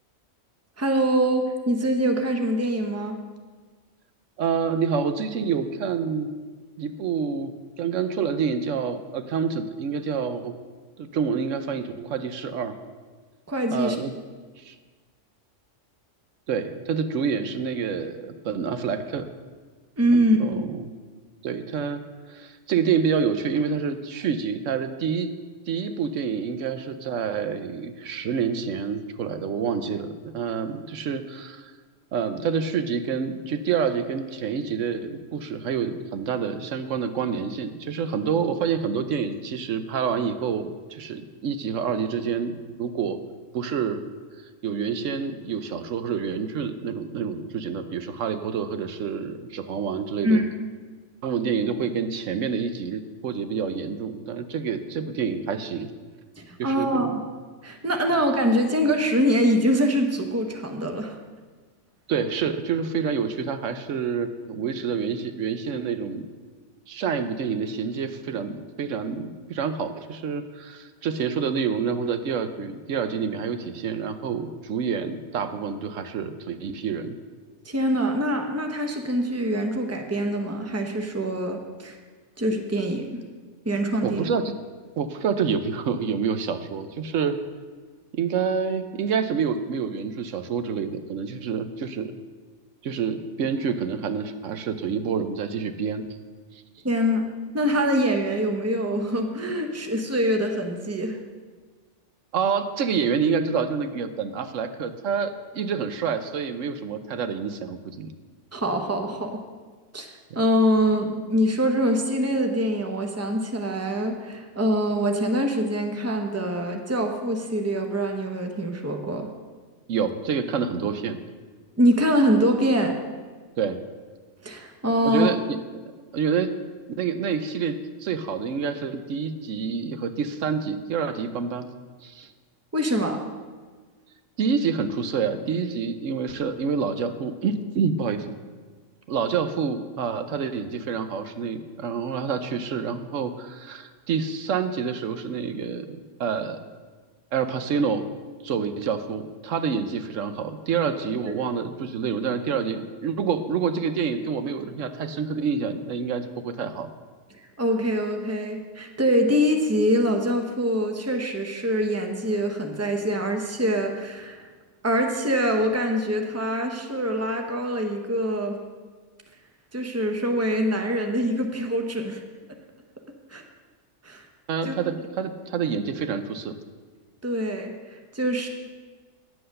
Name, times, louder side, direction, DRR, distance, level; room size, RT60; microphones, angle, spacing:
voice 1, 0.8-3.2 13.5-14.0 20.0-20.7 50.2-50.4 56.4-57.2 57.6-61.2 77.6-82.0 82.4-83.2 83.6-84.3 96.8-97.2 97.5-101.2 108.5-109.4 109.9-119.3 121.8-122.9 124.4-125.3 132.7-133.2 151.3-151.4 157.6-164.4 164.8-168.6 169.7-172.2 173.3-173.4 174.0-174.2 174.6-174.7 177.2-178.5, equal, 15° right, 4 dB, 0.9 m, -24 dB
voice 2, 4.4-6.3 6.8-10.5 11.0-12.8 13.7-14.1 14.6-14.8 16.5-19.3 20.1-20.9 21.4-22.0 22.3-25.3 25.7-31.7 32.1-43.2 43.5-44.0 44.6-50.4 51.2-55.9 56.6-57.1 62.1-66.3 66.9-77.2 84.0-84.5 85.0-87.4 88.1-92.1 92.8-96.0 96.5-96.6 102.3-108.1 110.3-110.4 119.9-121.2 123.6-123.8 125.0-125.6 126.1-126.6 127.0-131.7 132.0-132.3 134.4-138.3 139.1-146.6 147.3-148.1 148.4-156.9 174.5-176.6, right 6 dB, 80° right, 10 dB, 1.1 m, -27 dB
10.0 x 7.7 x 6.6 m, 1.4 s
omnidirectional pair, 1.3 m